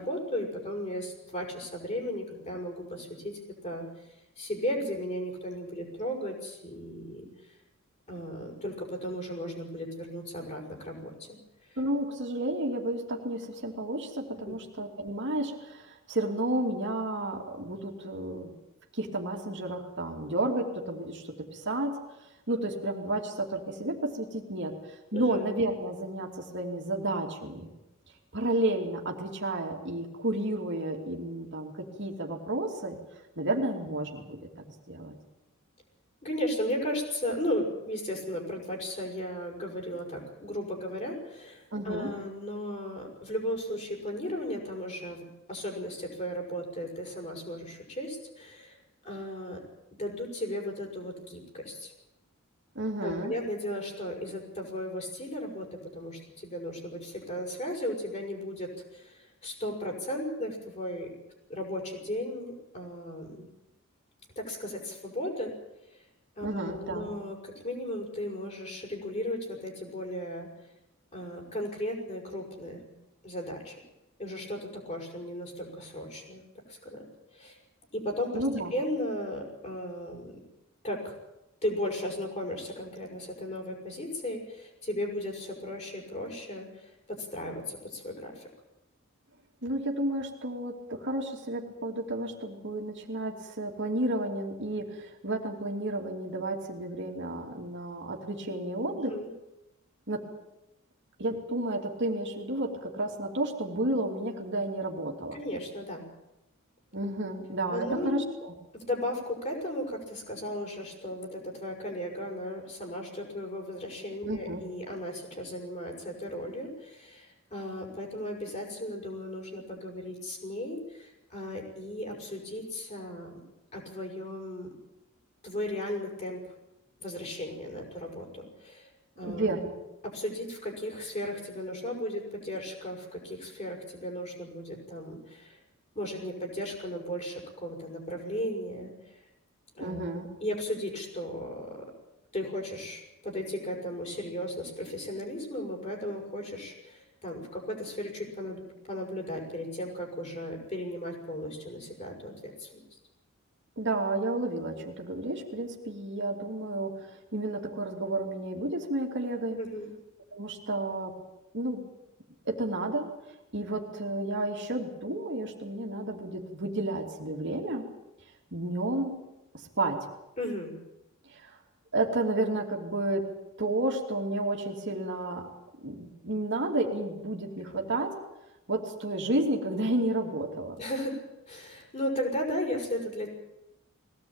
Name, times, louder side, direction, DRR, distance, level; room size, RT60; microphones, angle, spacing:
voice 1, 0.0-3.9 4.4-7.3 8.1-11.4 11.7-11.8 14.3-14.6 25.1-25.4 36.2-45.2 45.5-48.8 49.0-49.6 50.0-51.9 53.0-55.7 55.9-61.1 61.5-63.5 64.4-65.5 66.4-70.5 71.1-72.8 73.2-73.8 74.2-77.1 77.3-77.6 77.9-78.4 78.7-80.4 80.8-81.1 81.6-88.5 98.9-99.3 105.3-106.0 107.7-108.4 108.7-123.4 123.7-124.7 125.4-126.4 127.0-128.9 129.2-129.5 130.0-135.6 135.9-139.1 139.7-141.9 142.3-152.7 159.5-159.9 170.4-170.7 177.7-177.9 180.8-181.2 181.5-183.3, left 1 dB, 30° left, 0 dB, 6.3 m, -35 dB
voice 2, 11.8-18.5 18.9-22.0 22.5-27.7 28.3-33.0 33.4-34.4 34.9-35.1 41.7-42.1 52.7-53.3 66.4-67.1 78.3-78.7 89.6-99.1 100.1-100.2 101.2-105.4 106.9-108.6 114.2-114.6 129.2-129.7 139.8-140.3 153.8-159.6 160.3-161.1 161.5-161.8 162.4-163.1 163.5-167.8 168.5-169.2 169.5-170.0 171.3-171.6 171.9-173.3 173.6-175.5 175.8-178.2 178.7-180.8, right 1 dB, 55° right, 2 dB, 2.9 m, -31 dB
21.0 x 17.5 x 9.0 m, 0.91 s
head